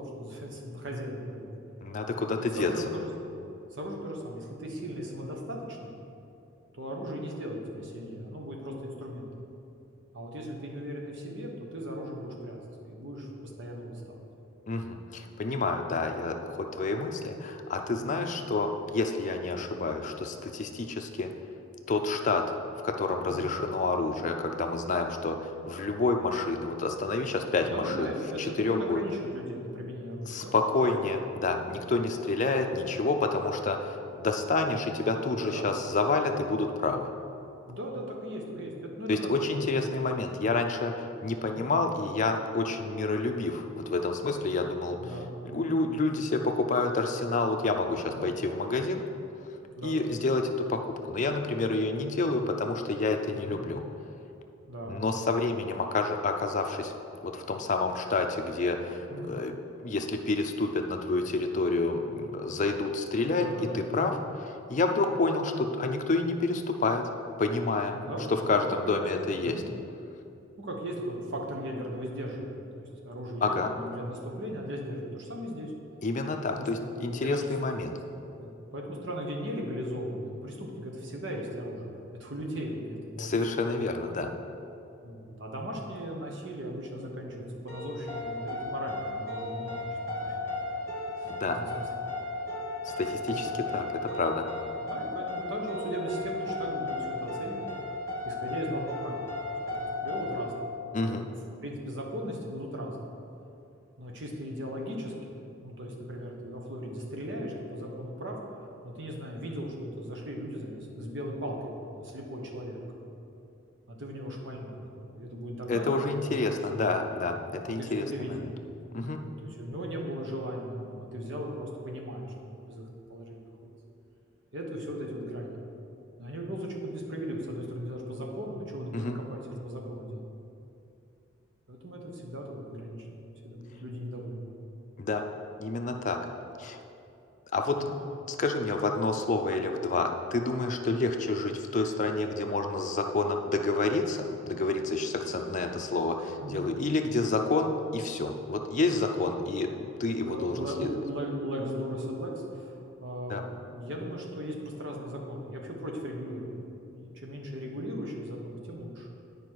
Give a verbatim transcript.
Получается, хозяин. Надо куда-то С деться. оружием то же с оружием то же самое. Если ты сильный, самодостаточный, то оружие не сделает тебя сильнее, оно будет просто инструментом. А вот если ты не уверенный в себе, то ты за оружием будешь прятаться и будешь постоянно уставать. Мгм. Понимаю, да, я ход твоей мысли. А ты знаешь, что, если я не ошибаюсь, что статистически тот штат, в котором разрешено оружие, когда мы знаем, что в любой машине, вот останови сейчас пять Да, да, машин, в это четырех будет ограничивает людей на применение оружия. спокойнее, да, никто не стреляет, ничего, потому что достанешь, и тебя тут же сейчас завалят и будут правы. Да, да, так и есть, так и есть. Это, ну, То это есть как очень интересный момент. Я раньше не понимал, и я очень миролюбив. Вот в этом смысле я думал, Да, у лю- люди себе покупают арсенал, вот я могу сейчас пойти в магазин да, и сделать эту покупку. Но я, например, ее не делаю, потому что я это не люблю. да. Но со временем, окажа- оказавшись вот в том самом штате, где э, если переступят на твою территорию, зайдут стрелять, и ты прав, я вдруг понял, что а никто и не переступает, понимая, Да, что в каждом доме это есть. ну как есть вот фактор ядерного сдерживания. То есть оружие не Ага, нужно для наступления, а для сдерживания. То же самое здесь. именно так. То есть интересный момент. Поэтому страны, где не легализовано, у преступника это всегда есть оружие. Это у людей. Совершенно верно, да. А домашнее насилие обычно заканчивается поножовщиной и морально. В этом Да, смысле. статистически так, это правда. Да, и поэтому также вот судебная система точно так же будет все это оценивать, исходя из норм права. Приводят разные. Мгм. В принципе, законности будут разные. Но чисто идеологически, ну, то есть, например, ты во Флориде стреляешь ты по закону прав, но ты, не знаю, видел, что это зашли люди с, с белой палкой, слепой человек, а ты в него шмальнул. Это будет так Это уже наказано. интересно, да, да, это Если ты интересный момент. видел. Мгм. То есть у него не было желания, а ты взял и просто понимаешь, что он в безвыходном положении находится. И это все вот эти вот грани. Они в любом случае будут несправедливы. С одной стороны, делаешь по закону, но чего ты будешь Мгм. копать, если по закону делать? Поэтому это всегда такое ограничено. Всегда будут люди недовольны. Да, именно так. А вот скажи мне в одно слово или в два, ты думаешь, что легче жить в той стране, где можно с законом договориться, договориться, я сейчас акцент на это слово делаю, или где закон и все? Вот есть закон, и ты его должен следовать. Лекс, Дорис и Лекс. Да. Я думаю, что есть просто разные законы. Я вообще против регулирования. Чем меньше регулирующих законов, тем лучше.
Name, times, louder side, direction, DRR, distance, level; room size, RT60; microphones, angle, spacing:
voice 1, 0.0-1.5 2.4-3.4 3.7-5.9 6.7-9.3 10.1-12.6 12.8-13.3 13.6-14.2 18.0-18.2 23.3-23.5 27.7-30.5 30.9-31.2 31.5-31.7 35.5-35.7 37.7-39.7 41.5-41.7 45.0-45.7 48.1-48.3 49.7-50.0 53.3-53.6 54.7-55.0 59.1-59.3 63.4-64.1 67.9-69.0 69.4-69.6 70.6-75.7 76.6-77.4 78.4-81.9 82.2-83.4 85.0-90.4 91.2-91.8 93.1-93.6 94.8-97.7 98.2-101.2 101.6-103.1 104.0-108.4 108.8-113.1 113.9-116.0 116.3-116.5 116.8-116.9 117.7-118.5 119.2-122.8 123.1-123.7 124.5-125.6 126.2-130.3 131.7-134.5 137.7-137.9 146.4-146.6 150.2-159.1, equal, 70° right, 0 dB, 1.2 m, -38 dB
voice 2, 1.8-2.7 14.7-21.3 21.9-22.4 22.8-28.1 28.4-29.0 30.3-37.1 39.1-45.1 45.5-49.0 49.8-53.8 54.9-56.9 57.2-59.5 59.8-64.2 64.7-67.1 67.4-68.0 68.3-69.6 73.4-73.7 76.0-77.9 83.2-84.3 91.3-91.6 92.8-94.4 100.9-101.3 115.7-118.5 118.9-119.2 128.9-129.2 135.0-135.2 135.6-136.2 136.6-136.8 137.5-137.8 138.3-150.9 153.3-153.4, left 3 dB, 40° left, 5 dB, 0.5 m, -29 dB
sound 1, 87.7-100.5, left 2 dB, 15° left, 1.3 m, -35 dB
9.6 x 5.1 x 4.6 m, 2.7 s
head